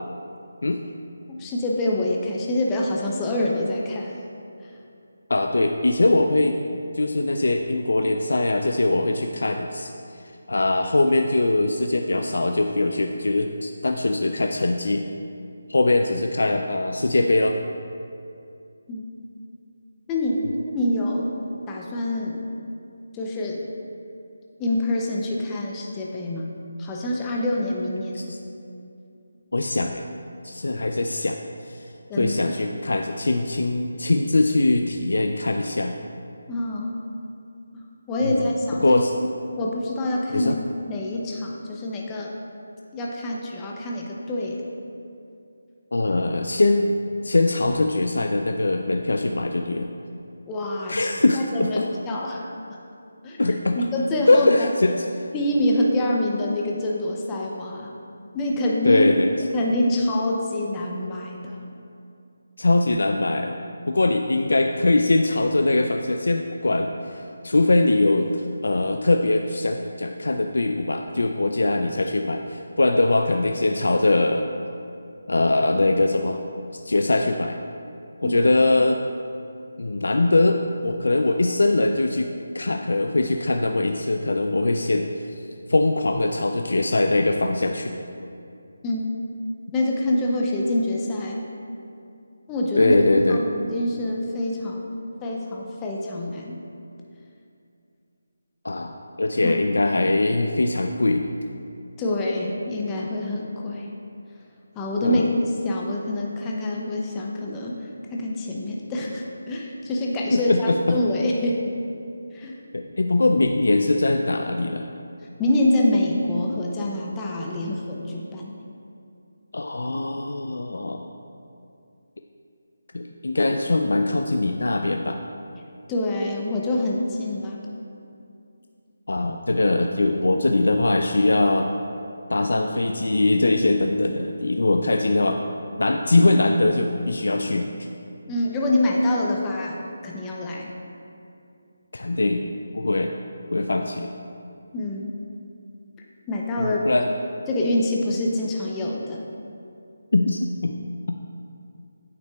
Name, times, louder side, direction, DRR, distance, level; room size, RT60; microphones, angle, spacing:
voice 1, 1.3-4.2 4.6-4.7 18.9-19.0 20.1-20.5 20.7-21.3 21.7-22.5 23.1-23.6 24.6-26.5 26.8-28.3 32.1-32.4 36.5-37.0 38.1-39.0 39.6-40.5 40.9-42.3 42.9-44.6 50.5-51.1 51.3-52.8 53.2-54.7 55.3-57.9 58.3-59.1 59.4-61.7 78.2-78.4 88.8-89.1 89.7-91.4 92.5-93.0 93.3-96.5 99.4-99.6 102.0-103.9 104.8-105.3 105.6-111.6 112.3-112.6 115.4-118.6 125.9-127.6 138.3-140.7 144.7-145.2 146.3-146.8 147.5-149.2, left 1 dB, 10° left, -2 dB, 0.4 m, -26 dB
voice 2, 5.3-6.6 6.9-9.9 10.5-15.0 15.7-17.6 28.1-28.4 29.5-30.1 30.4-31.4 31.6-31.9 32.2-36.0 38.2-38.4 38.8-39.1 40.3-40.6 45.9-46.9 47.2-49.9 50.9-51.9 53.4-53.8 54.3-55.1 58.8-59.3 62.6-63.6 63.9-74.4 75.3-76.4 76.7-77.6 78.2-79.0 79.8-85.4 85.7-87.9 92.8-93.4 98.6-101.3 105.0-105.3 110.3-111.0 112.7-114.9 119.5-121.1 122.9-125.2 129.1-131.7 132.3-135.4 135.8-137.7 141.9-142.5 142.7-143.1 143.5-144.1 146.6-147.1 150.1-150.7, left 2 dB, 80° left, 4 dB, 0.3 m, -22 dB
9.0 x 5.7 x 2.3 m, 2.5 s
figure-of-eight pair, 170°, 0 cm